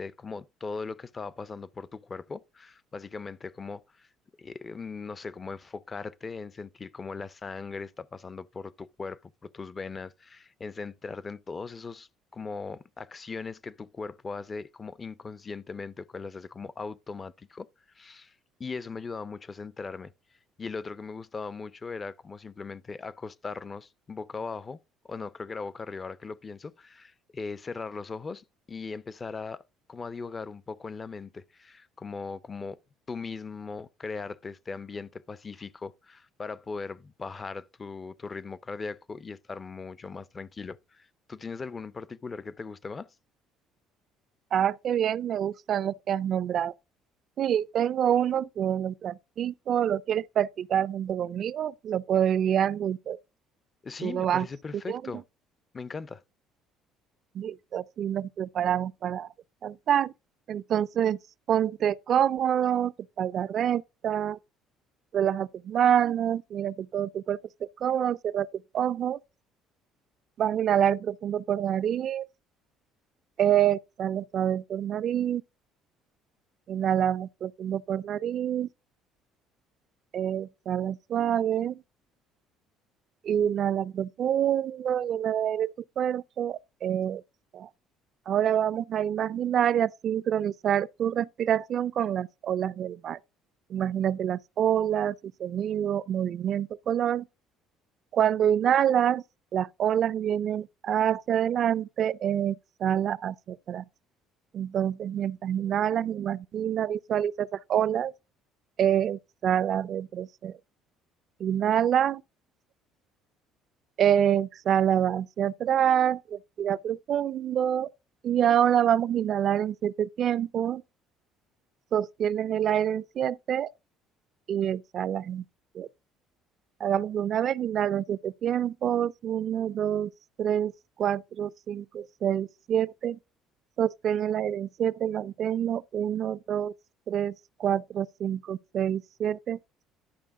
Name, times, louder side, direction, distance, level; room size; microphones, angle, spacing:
voice 1, 0.0-4.1 4.4-17.7 17.9-18.3 18.6-20.1 20.6-29.6 29.9-32.8 33.1-43.1 53.8-55.2 55.7-56.2, left 4 dB, 25° left, 0.4 m, -39 dB
voice 2, 44.5-46.7 47.4-53.2 54.0-54.5 54.9-55.0 57.3-59.3 59.6-60.1 60.5-61.2 61.5-62.9 63.2-64.4 65.1-67.4 67.8-68.5 68.7-69.2 70.4-72.3 73.4-75.4 76.7-78.7 80.1-81.8 83.2-87.2 87.5-87.7 88.3-93.2 93.7-95.1 95.4-97.3 98.1-99.2 99.5-102.6 102.8-103.8 104.5-108.1 108.8-110.6 111.4-112.2 114.0-117.9 118.2-120.8 121.9-123.7 124.5-125.4 125.7-125.9 126.8-130.1 130.4-130.7 131.0-133.2 133.8-136.7 137.1-137.3 137.6-139.6, right 9 dB, 50° right, 0.3 m, -26 dB
11.5 x 5.2 x 3.6 m
cardioid pair, 120°, 0 cm